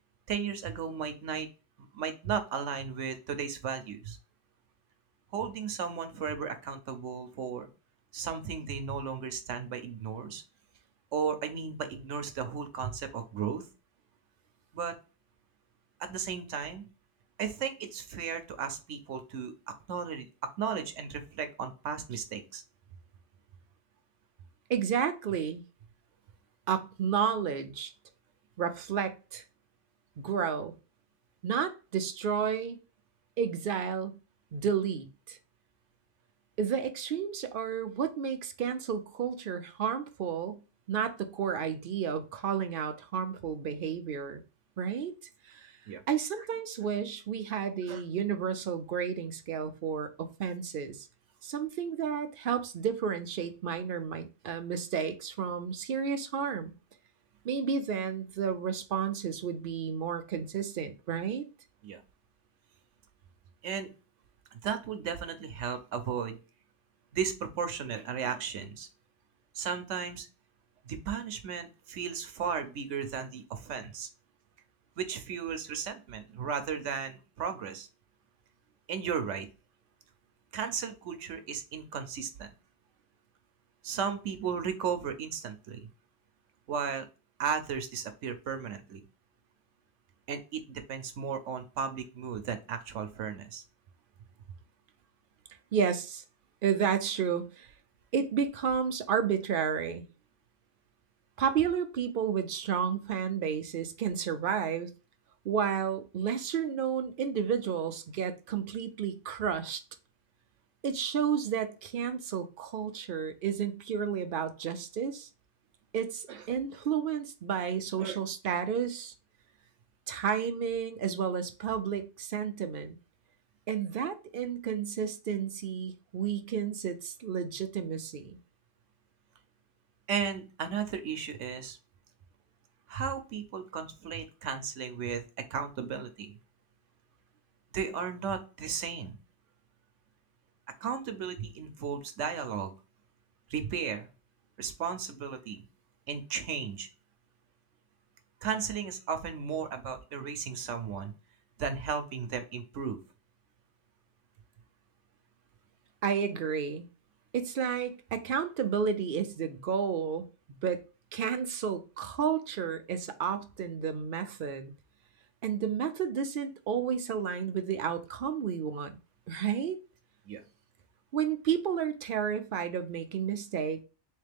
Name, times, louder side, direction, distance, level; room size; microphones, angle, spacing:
voice 1, 0.3-1.5 1.9-4.2 5.3-7.7 8.1-10.4 11.1-13.7 14.7-15.0 16.0-16.9 17.4-20.3 20.6-22.6 45.9-46.0 47.9-48.0 61.8-62.0 63.6-63.9 64.5-66.4 67.1-68.9 69.5-70.3 70.8-74.1 75.0-77.9 78.9-79.5 80.5-82.5 83.8-85.9 86.7-87.1 87.4-89.0 90.3-93.6 116.3-116.4 118.0-118.2 130.1-131.8 132.9-135.2 135.5-136.4 137.7-139.2 140.8-142.7 143.5-144.1 144.6-145.6 146.1-146.9 148.4-151.1 151.6-153.0 170.2-170.4, right 7 dB, 85° right, 1.1 m, -35 dB
voice 2, 24.7-25.6 26.7-27.9 28.6-29.4 30.2-30.7 31.4-32.8 33.4-34.2 34.5-35.4 36.6-40.6 40.9-44.4 44.8-45.1 45.5-45.7 46.1-51.1 51.4-56.7 57.4-61.5 95.7-96.2 96.6-97.7 98.1-100.1 101.4-104.9 105.4-109.8 110.8-115.3 115.9-119.1 120.1-123.0 123.7-128.4 156.0-156.9 157.3-160.8 161.1-164.7 165.4-169.0 169.3-169.8 171.1-173.8, right 7 dB, 55° right, 0.7 m, -31 dB
3.7 x 3.2 x 3.4 m
omnidirectional pair, 1.2 m